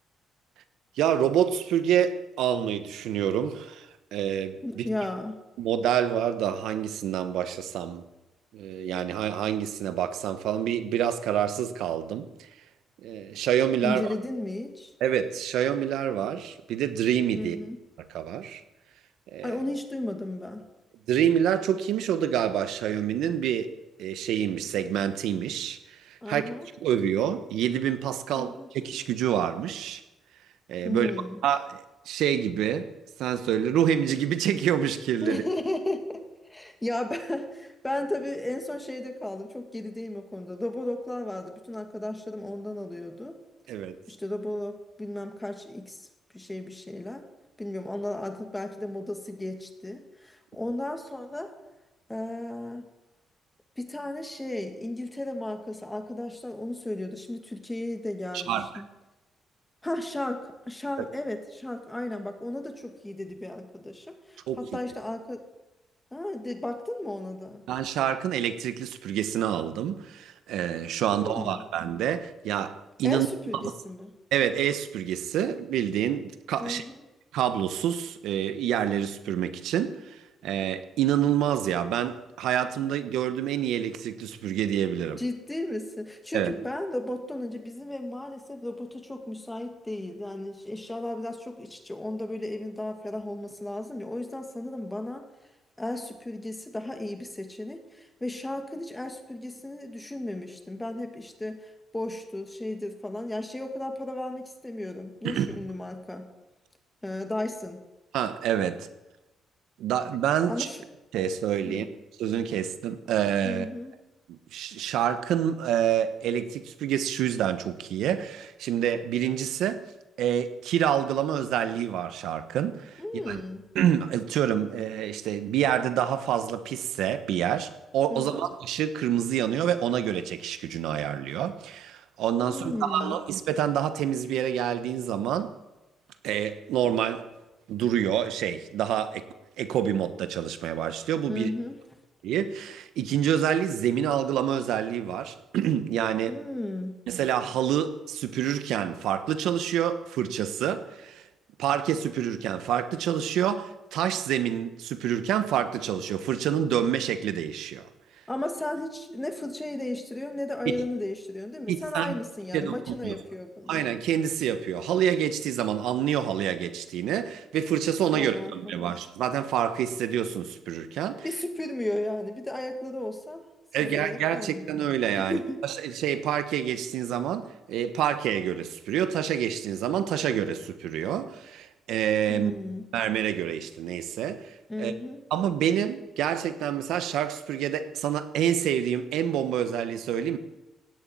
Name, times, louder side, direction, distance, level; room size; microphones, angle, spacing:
voice 1, 1.0-4.9 5.6-8.0 8.5-12.5 13.0-14.0 15.0-17.6 18.0-18.6 19.3-19.6 21.1-23.7 24.0-26.4 26.8-30.0 30.7-31.1 31.4-32.9 33.2-35.4 43.7-44.0 58.3-58.7 64.5-64.6 67.7-73.3 74.3-76.8 77.3-85.2 86.3-86.5 105.2-105.5 108.1-108.9 109.8-110.7 111.1-111.8 112.2-113.7 114.3-119.8 120.2-123.0 123.3-123.4 123.7-135.5 136.2-137.3 137.7-139.3 139.6-141.5 142.2-146.4 147.1-151.2 151.6-157.9 161.7-162.2 162.5-163.1 163.7-171.3 173.7-182.5 182.9-184.9 185.3-190.4, right 10 dB, 85° right, 1.1 m, -27 dB
voice 2, 4.6-5.4 13.8-14.9 17.3-17.8 19.4-20.7 26.2-26.7 28.3-28.7 30.8-31.4 35.2-43.4 44.1-46.1 46.3-47.3 47.6-51.5 52.1-52.9 53.8-58.9 59.8-65.4 66.1-67.6 71.0-71.6 73.0-74.1 76.6-77.0 85.2-95.3 95.8-106.3 107.0-107.8 110.5-110.8 111.6-111.9 113.4-113.9 123.0-123.6 128.1-128.4 132.4-133.2 141.3-141.8 146.3-147.0 158.3-163.8 168.1-168.9 171.2-173.4 173.7-174.8 175.2-175.6 182.3-182.8 184.7-185.2, left 1 dB, 10° left, 2.2 m, -34 dB
16.0 x 7.0 x 9.3 m
cardioid pair, 90°, 0 cm